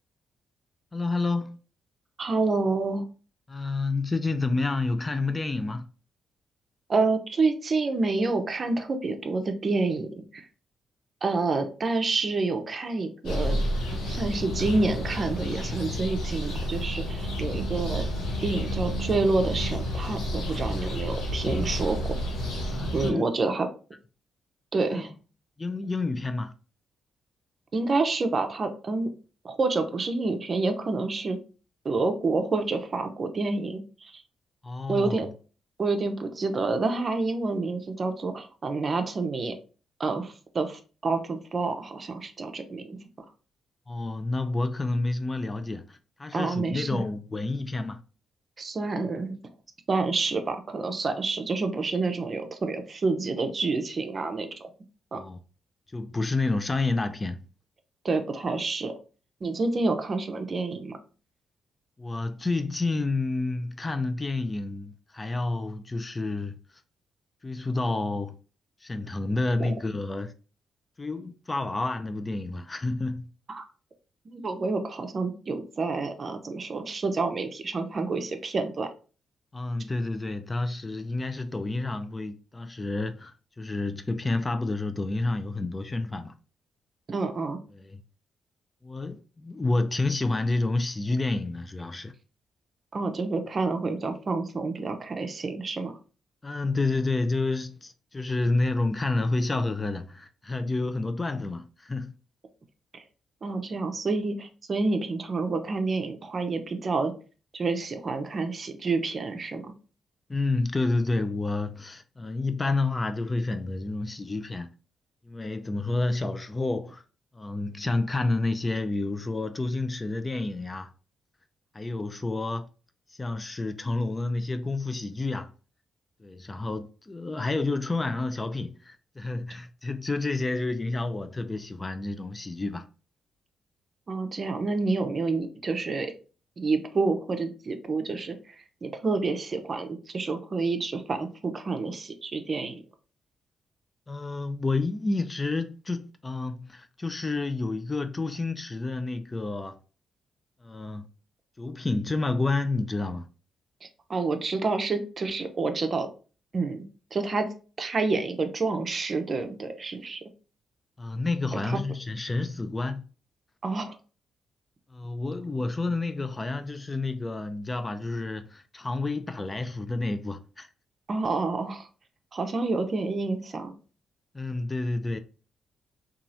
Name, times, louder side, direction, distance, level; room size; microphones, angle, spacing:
voice 1, 0.9-1.6 3.5-5.9 22.7-23.3 24.9-25.0 25.6-26.5 34.6-35.2 43.9-48.0 55.1-55.4 55.9-57.5 62.0-66.6 67.4-68.4 68.8-70.3 71.0-73.3 79.5-86.4 87.7-88.0 88.8-92.1 96.4-102.1 110.3-114.7 115.2-117.0 117.3-120.9 121.7-122.7 123.1-125.5 126.2-132.8 144.1-149.8 150.6-151.1 151.6-153.3 161.0-163.0 164.9-170.7 174.3-175.2, left 3 dB, 30° left, 0.3 m, -29 dB
voice 2, 2.2-3.0 6.9-10.4 11.2-13.6 14.1-18.0 18.4-22.1 22.9-23.7 24.7-25.1 27.7-29.1 29.4-31.4 31.8-34.2 34.9-35.3 35.8-39.5 40.0-43.0 46.3-47.0 48.6-49.4 49.9-54.7 55.1-55.2 58.0-58.9 59.4-61.0 69.6-69.7 73.5-73.7 74.3-78.9 87.1-87.6 92.9-96.0 102.9-103.0 103.4-107.1 107.5-109.7 134.1-136.1 136.6-142.8 153.8-156.1 156.5-156.8 157.1-157.5 157.8-160.2 161.6-161.8 163.6-164.0 171.1-171.9 172.3-173.7, right 3 dB, 45° right, 0.5 m, -28 dB
sound 1, 13.2-23.1, equal, 80° left, 0.8 m, -30 dB
2.9 x 2.3 x 2.6 m
supercardioid pair, 50°, 0 cm